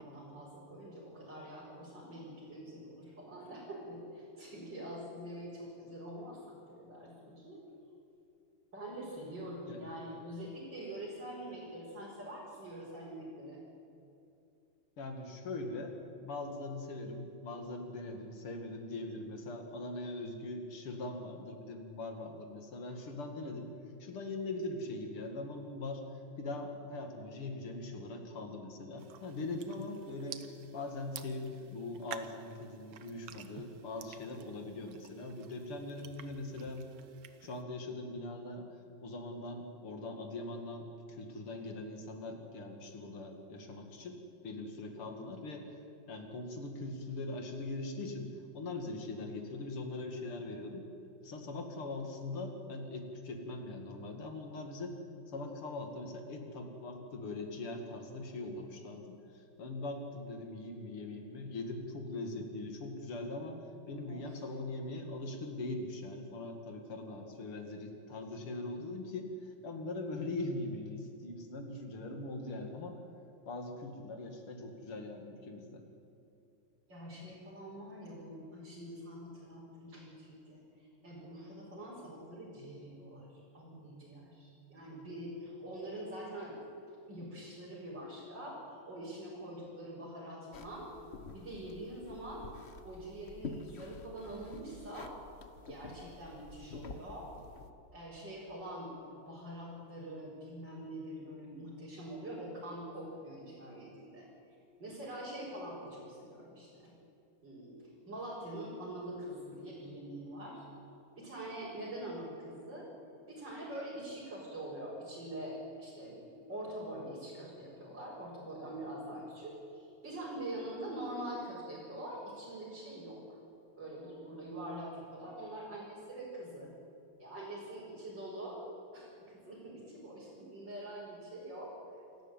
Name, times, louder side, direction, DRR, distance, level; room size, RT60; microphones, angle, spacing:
voice 1, 0.0-7.6 8.7-13.6 64.1-64.4 76.9-80.6 81.0-86.6 87.1-90.9 91.3-92.4 92.8-95.1 95.7-97.3 97.9-104.3 104.8-106.9 107.4-107.8 108.1-110.6 111.2-112.9 113.3-116.2 116.5-123.4 123.8-126.7 127.2-128.6 128.9-131.7, right 1 dB, 50° right, -7 dB, 6.2 m, -44 dB
voice 2, 15.0-23.7 24.0-30.4 30.7-36.9 37.4-38.7 39.0-45.8 46.1-48.3 48.5-50.9 51.2-54.9 55.3-63.6 63.9-73.0 73.5-75.8, left 2 dB, 80° left, 4 dB, 3.3 m, -41 dB
sound 1, 29.0-37.6, right 9 dB, 90° right, 2.0 m, -52 dB
sound 2, 90.5-97.7, left 4 dB, 40° left, 1.0 m, -49 dB
28.0 x 13.0 x 9.1 m, 2.7 s
omnidirectional pair, 2.4 m